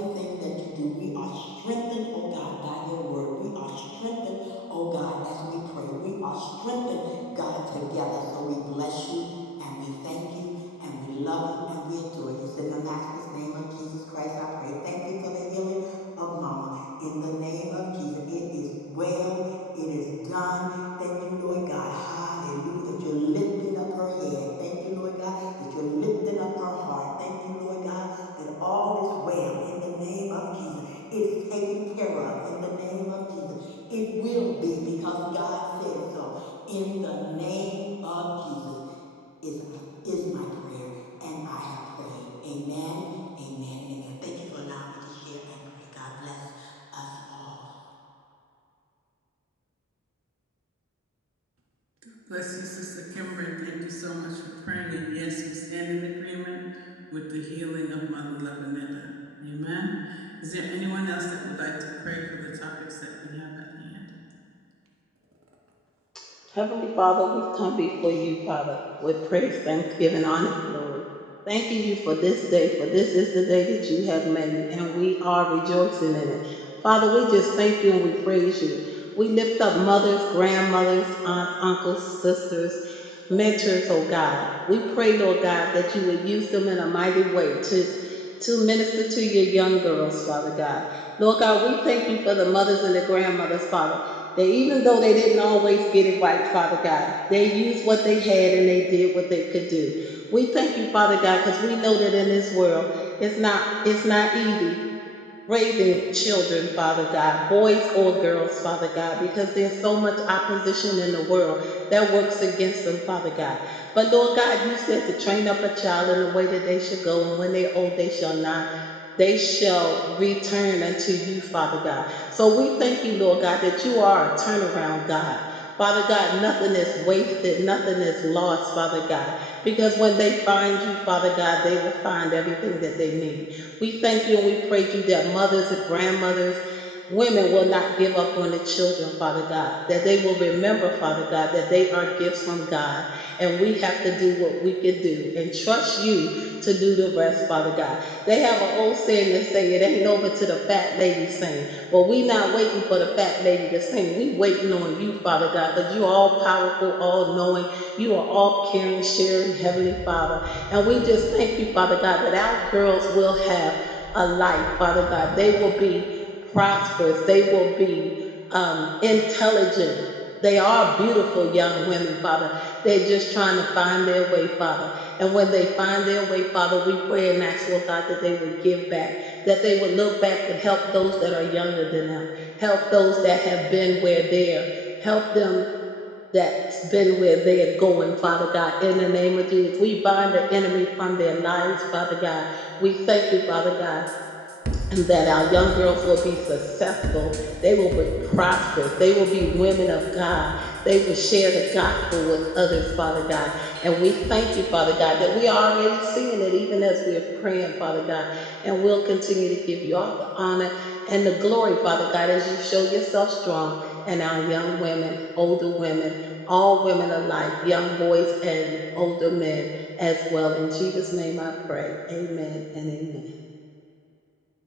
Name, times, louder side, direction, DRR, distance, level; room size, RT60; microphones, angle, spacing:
voice 1, 0.0-28.1 28.4-39.0 39.4-47.7, left 1 dB, 70° left, -3 dB, 1.8 m, -31 dB
voice 2, 52.0-59.1 59.4-64.1, right 1 dB, 70° right, -2 dB, 1.4 m, -33 dB
voice 3, 66.5-71.0 71.5-104.8 105.5-118.9 119.2-166.2 166.5-168.1 168.5-170.1 170.4-185.7 186.3-194.1 194.9-223.3, equal, 5° left, -2 dB, 0.4 m, -22 dB
sound 1, 159.7-161.6 161.9-162.0 162.3-162.8 163.2-165.4, equal, 20° right, 1.7 m, -37 dB
sound 2, 194.1-194.2 194.5-195.1 195.4-195.7 196.2-196.5 196.9-197.4 197.8-198.1 198.5-198.9 199.3-200.5 200.8-202.2 202.5-202.9 203.2-204.6, right 1 dB, 45° right, 0.7 m, -30 dB
14.0 x 6.7 x 3.0 m, 2.6 s
head